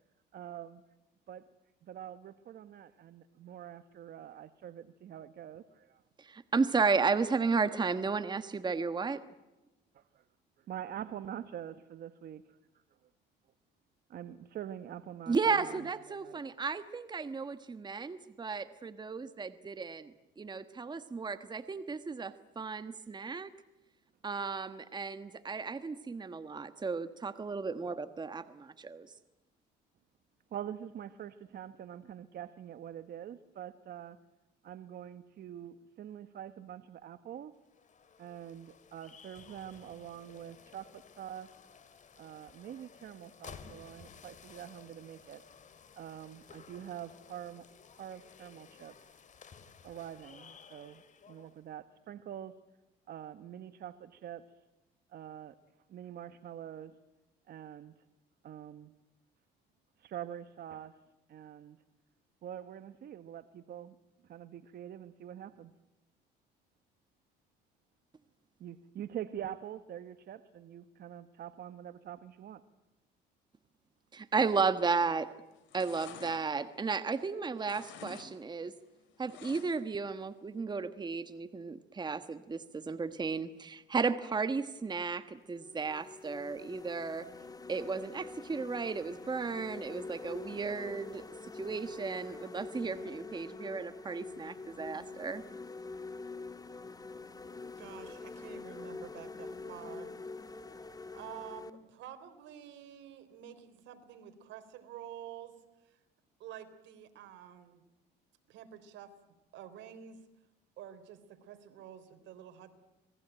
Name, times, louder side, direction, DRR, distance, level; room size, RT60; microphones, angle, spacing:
voice 1, 0.3-0.8 1.3-1.5 1.8-6.0 9.9-10.2 10.6-12.6 14.1-16.4 30.5-34.2 34.6-37.5 38.2-41.5 42.2-45.4 46.0-47.6 47.9-49.0 49.8-52.6 53.1-54.5 55.1-55.6 55.9-57.0 57.5-57.9 58.4-58.9 60.0-61.0 61.3-61.8 62.4-63.9 64.2-65.7 68.6-72.6, right 10 dB, 55° right, 12 dB, 1.2 m, -45 dB
voice 2, 6.2-9.2 15.3-23.5 24.2-29.1 74.1-75.3 75.7-78.7 79.2-87.3 87.7-91.2 91.5-95.4, right 4 dB, 25° right, 11 dB, 1.4 m, -34 dB
sound 1, 37.6-51.6, left 6 dB, 40° left, 2.6 m, -55 dB
sound 2, 74.9-75.2 75.5-77.3 77.6-78.3 78.6-80.0 80.3-80.4, left 8 dB, 80° left, 4.2 m, -51 dB
sound 3, 84.8-85.0 85.5-101.7, left 3 dB, 20° left, 1.6 m, -45 dB
voice 3, 97.7-100.1 101.1-105.5 105.8-106.0 106.4-107.8 108.5-109.1 109.5-110.2 110.8-112.7, right 10 dB, 75° right, 9 dB, 3.5 m, -49 dB
27.5 x 20.0 x 9.0 m, 1.0 s
cardioid pair, 100°, 19 cm